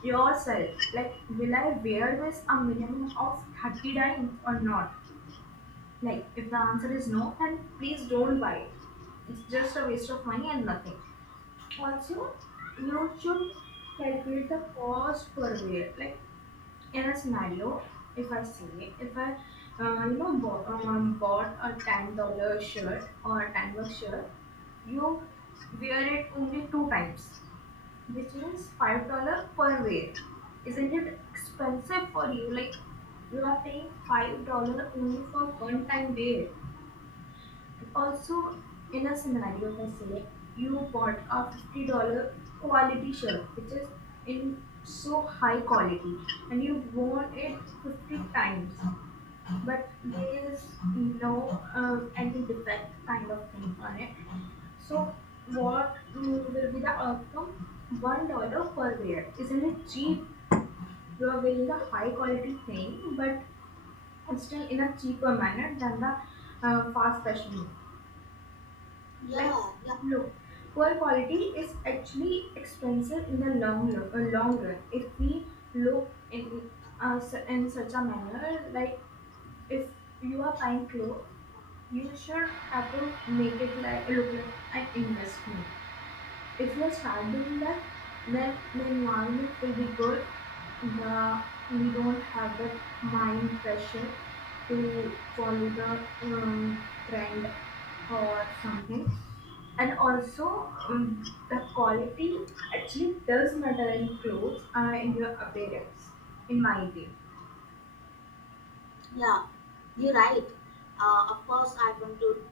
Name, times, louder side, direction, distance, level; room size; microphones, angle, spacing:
voice 1, 0.0-4.9 6.0-8.6 9.5-10.8 11.7-12.3 12.8-13.5 14.0-16.2 16.9-17.9 18.2-19.4 19.8-24.2 24.8-25.2 25.7-27.2 28.1-30.1 30.6-31.1 31.6-32.7 33.3-36.5 37.9-38.5 38.9-40.2 40.6-42.3 42.6-43.9 44.3-44.5 44.8-46.1 46.5-47.5 47.8-48.7 49.6-50.6 50.9-54.1 54.9-55.1 55.5-57.5 57.9-60.2 61.2-63.4 64.3-66.2 66.6-67.7 69.3-69.5 70.0-70.3 70.8-75.4 75.7-76.1 76.3-76.6 77.0-79.0 79.7-79.8 80.2-81.2 81.9-85.6 86.6-87.8 88.3-90.2 90.8-91.4 91.7-92.7 93.0-94.1 94.7-96.8 97.1-97.5 98.1-99.0 99.7-105.8 106.5-107.1, equal, ahead, 1.7 m, -31 dB
voice 2, 69.2-69.9 109.1-109.4 110.0-110.4 111.0-112.3, left 3 dB, 75° left, 0.6 m, -27 dB
sound 1, 82.4-98.8, right 4 dB, 50° right, 0.6 m, -42 dB
4.3 x 2.9 x 3.0 m
head